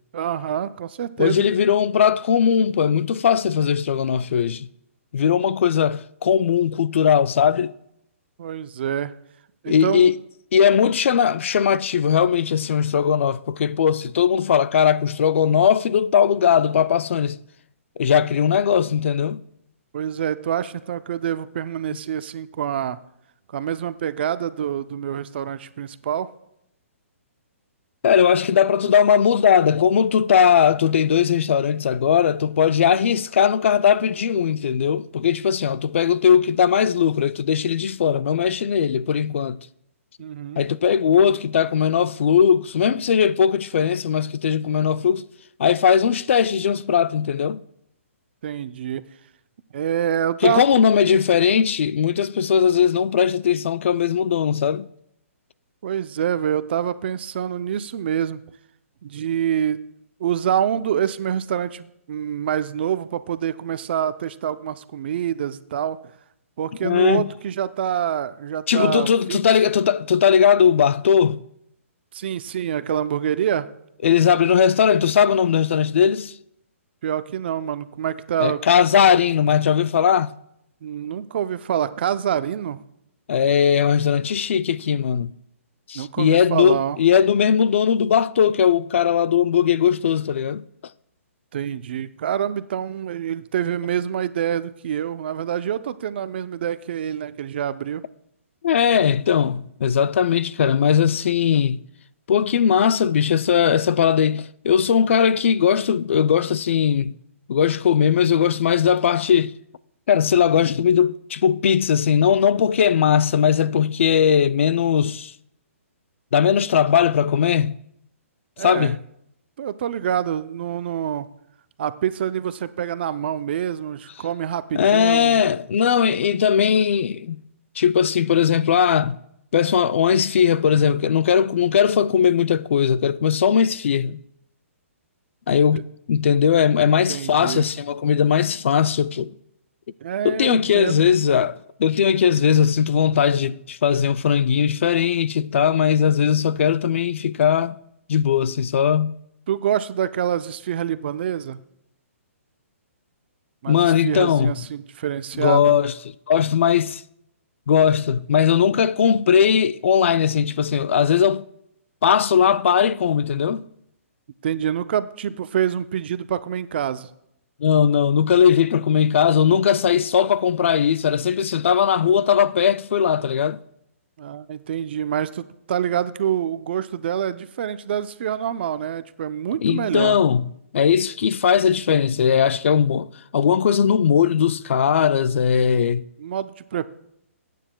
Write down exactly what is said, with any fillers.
Aham, com certeza. Hoje ele virou um prato comum, pô. É muito fácil você fazer estrogonofe hoje. Virou uma coisa comum, cultural, sabe? Pois é. Então, E, e, e é muito chama- chamativo, realmente, assim, um estrogonofe. Porque, pô, se todo mundo fala, caraca, o estrogonofe do tal lugar, do Papa John's, já cria um negócio, entendeu? pois é, tu acha então que eu devo permanecer assim com a, com a mesma pegada do, do meu restaurante principal? Cara, eu acho que dá pra tu dar uma mudada. Como tu tá, tu tem dois restaurantes agora, tu pode arriscar no cardápio de um, entendeu? Porque, tipo assim, ó, tu pega o teu que dá mais lucro, aí tu deixa ele de fora, não mexe nele por enquanto. Aí Uhum. tu pega o outro que tá com menor fluxo, mesmo que seja pouca diferença, mas que esteja com menor fluxo, aí faz uns testes de uns pratos, entendeu? Entendi. É, eu Porque tava. como o nome é diferente, muitas pessoas às vezes não prestam atenção que é o mesmo dono, sabe? Pois é, velho, eu tava pensando nisso mesmo, de usar um do, esse meu restaurante mais novo para poder começar a testar algumas comidas e tal, porque no outro É. que já tá, já Tipo, tu, tá tu, tu tá ligado, fixo. tu, tá, tu tá ligado o Bartô? Sim, sim, aquela hamburgueria? Eles abriram um restaurante, tu sabe o nome do restaurante deles? Pior que não, mano. Como é que É tá? Casarino, mas já ouviu falar? Nunca ouvi falar. Casarino? É um restaurante chique aqui, mano. Nunca E ouvi é do, falar, ó. e é do mesmo dono do Bartô, que é o cara lá do hambúrguer gostoso, tá ligado? Entendi. Caramba, então ele teve a mesma ideia do que eu. Na verdade, eu tô tendo a mesma ideia que ele, né? Que ele já abriu. É, então, exatamente, cara. Mas assim, pô, que massa, bicho, essa, essa parada aí. Eu sou um cara que gosto, eu gosto assim, eu gosto de comer, mas eu gosto mais da parte, cara, sei lá, eu gosto de comida tipo pizza, assim. Não, não porque é massa, mas é porque é menos, dá menos trabalho pra comer, sabe? É, eu tô ligado. No, no... A pizza ali você pega na mão mesmo, come rapidinho. É, não, e, e também, tipo assim, por exemplo, ah, peço uma, uma esfirra, por exemplo. que- Não quero, não quero fa- comer muita coisa, eu quero comer só uma esfirra. Aí eu, Ent- entendeu? É, é mais fácil, Entendi. assim, uma comida mais fácil, pô. Eu É, tenho eu aqui, às entendo. vezes, ah, eu tenho aqui, às vezes, eu sinto vontade de, de fazer um franguinho diferente e tal, mas às vezes eu só quero também ficar de boa, assim, só. Tu gosta daquelas esfirra libanesa? Umas Mano, esfirrazinhas então, assim diferenciada? gosto, gosto, mas. Gosto, mas eu nunca comprei online, assim, tipo assim, às vezes eu passo lá, paro e como, entendeu? Entendi. Nunca, tipo, fez um pedido para comer em casa. Não, não, nunca levei pra comer em casa, eu nunca saí só pra comprar isso, era sempre assim, eu tava na rua, tava perto, fui lá, tá ligado? Ah, entendi. Mas tu tá ligado que o, o gosto dela é diferente das esfirra normal, né? Tipo, é muito melhor. Então, é isso que faz a diferença, é, acho que é um, mo- alguma coisa no molho dos caras, é, Modo de preparo.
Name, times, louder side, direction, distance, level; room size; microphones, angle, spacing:
voice 1, 0.1-1.4 8.4-9.1 9.6-10.1 19.9-23.0 23.5-26.3 40.2-40.6 48.4-49.0 49.7-50.6 55.8-58.4 59.0-59.8 60.2-66.0 66.6-69.4 72.1-73.7 77.0-78.6 80.8-82.8 85.9-87.0 91.5-98.0 118.6-118.9 119.6-121.3 121.8-125.4 135.7-135.8 136.8-137.7 140.0-141.0 149.5-151.6 153.6-155.8 164.4-167.1 174.2-180.2 186.2-186.9, right 9 dB, 45° right, 0.5 m, -26 dB
voice 2, 1.2-4.7 5.1-7.7 9.7-10.2 10.5-17.4 18.0-19.4 28.0-39.6 40.6-45.2 45.6-47.6 50.4-54.9 66.8-67.3 68.7-71.4 74.0-76.3 78.4-80.3 83.3-85.3 85.9-90.6 98.6-101.8 102.3-107.1 107.5-109.5 110.1-115.3 116.3-117.7 118.6-119.0 124.7-127.4 127.8-129.2 129.5-134.2 135.5-139.3 140.2-147.8 148.1-149.1 153.7-154.5 155.3-155.9 156.3-157.0 157.7-161.5 162.0-163.6 167.6-173.6 179.6-180.4 180.7-186.1, left 8 dB, 60° left, 0.3 m, -18 dB
21.5 x 9.1 x 2.2 m
hypercardioid pair, 160°, 8 cm